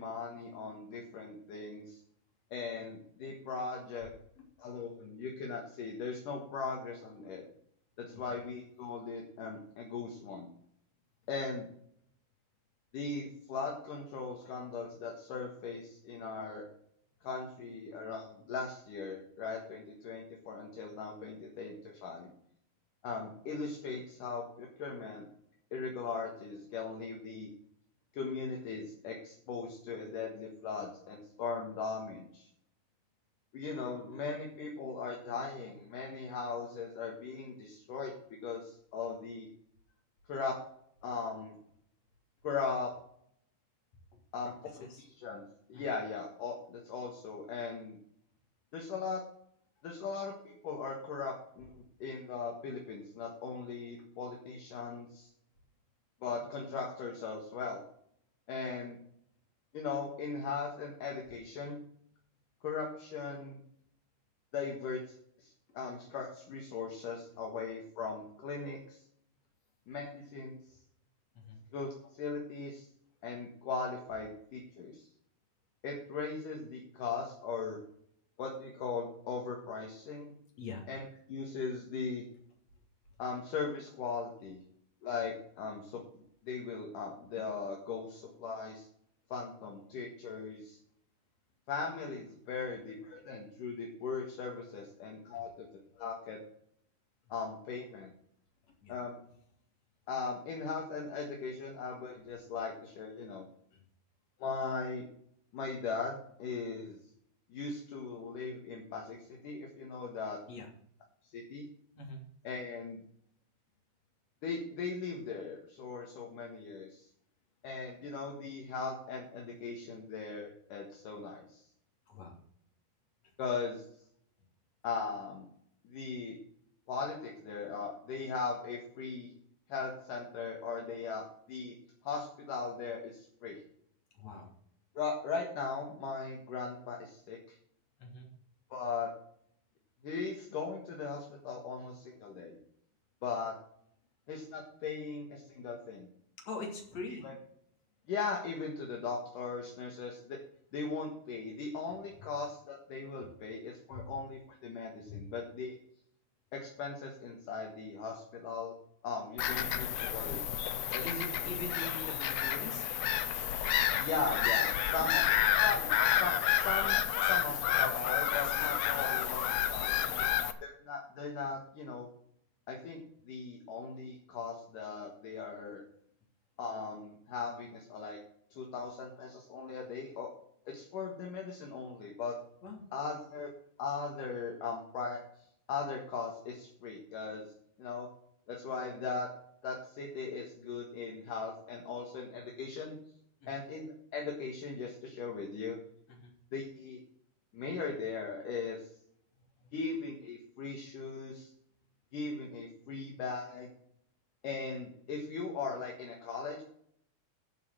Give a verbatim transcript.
money on different things, and the project alone you cannot see. There's no progress on it. That's why we call it um, a ghost one. And the flood control scandals that surfaced in our country around last year, right, twenty twenty-four until now twenty twenty-five, um, illustrates how procurement irregularities can leave the communities exposed to a deadly floods and storm damage. You know, many people are dying, many houses are being destroyed because of the corrupt, um, corrupt um, Practices. politicians. Yeah, yeah, oh, that's also, and there's a lot, there's a lot of people are corrupt in, in the Philippines, not only politicians but contractors as well. And you know, in health and education, corruption diverts um, scarce resources away from clinics, medicines, Mhm. school facilities, and qualified teachers. It raises the cost, or what we call overpricing, Yeah. and reduces the um, service quality. Like um, so they will um, the ghost supplies, phantom teachers. Families bear the burden through the poor services and out of the pocket um, payment. Yeah. Um, um, in health and education, I would just like to share, you know, my my dad is used to live in Pasig City, if you know that Yeah. city, Mhm. and they they live there for so many years, and you know the health and education there, it's so nice Wow. because um the politics there, uh, they have a free health center, or they have the hospital there is free. Wow. Ri- right now my grandpa is sick, Mhm. but he's going to the hospital almost single day, but he's not paying a single thing. Oh, it's free. Even yeah, even to the doctors, nurses, they, they won't pay. The only cost that they will pay is for only for the medicine, but the expenses inside the hospital, um, you don't need to worry. Is That's it even during the holidays? yeah, yeah. Some some some some some hospital are, but not all hospital. They're not they're not, you know, I think the only cost that they are um having is uh, like two thousand pesos only a day, or it's for the medicine only, but Well, other other um pri other cost is free, because you know that's why that that city is good in health and also in education. And mhm. in education, just to share with you, Mhm. the mayor there is giving a free shoes, giving a free bag, and if you are like in a college,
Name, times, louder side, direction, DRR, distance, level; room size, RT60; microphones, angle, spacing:
voice 1, 0.0-2.0 2.5-4.1 4.6-7.4 8.0-10.5 11.3-11.7 12.9-16.7 17.2-22.3 23.0-25.3 25.7-27.5 28.1-32.5 33.5-38.1 38.4-39.5 40.3-40.6 41.0-41.5 42.4-42.9 44.3-45.4 45.7-48.0 48.7-49.2 49.8-55.3 56.2-57.9 58.5-59.0 59.7-61.8 62.6-63.6 64.5-69.0 69.9-70.6 71.7-72.9 73.2-75.1 75.8-77.8 78.4-80.3 80.9-82.2 83.2-84.6 85.0-88.9 89.3-90.8 91.7-95.7 96.0-96.4 97.3-98.1 98.9-99.2 100.1-103.5 104.4-105.0 105.5-107.0 107.5-110.4 111.3-111.7 112.4-113.0 114.4-117.1 117.6-121.6 123.4-123.9 124.8-125.5 125.8-126.4 126.9-129.3 129.7-131.8 132.0-133.6 135.0-137.6 138.7-139.1 140.0-142.6 143.2-143.5 144.3-146.1 147.2-147.3 148.1-150.4 150.7-155.8 156.5-158.7 159.0-160.4 160.9-161.0 164.0-165.2 165.6-170.2 170.6-172.1 172.7-175.8 176.6-178.2 178.6-180.3 180.7-182.4 182.9-183.5 183.8-185.2 185.7-187.5 187.8-188.1 188.5-189.3 189.6-193.0 193.5-195.8 196.5-197.0 197.5-198.9 199.7-201.5 202.1-203.7 204.4-206.6, left 5 dB, 60° left, 0 dB, 2.5 m, -39 dB
voice 2, 134.1-134.5 138.0-138.3 146.4-147.3 153.9-154.1 155.1-155.2 161.0-162.9 165.0-165.2 170.1-170.3 182.6-182.9 193.4-193.6 196.1-196.3 199.6-199.7, left 3 dB, 40° left, 1 dB, 3.4 m, -43 dB
Bird vocalization bird call bird song / Gull seagull, 159.4-170.5, left 12 dB, 80° left, 2.4 m, -30 dB
12.0 x 5.5 x 7.5 m, 0.66 s
omnidirectional pair, 5.4 m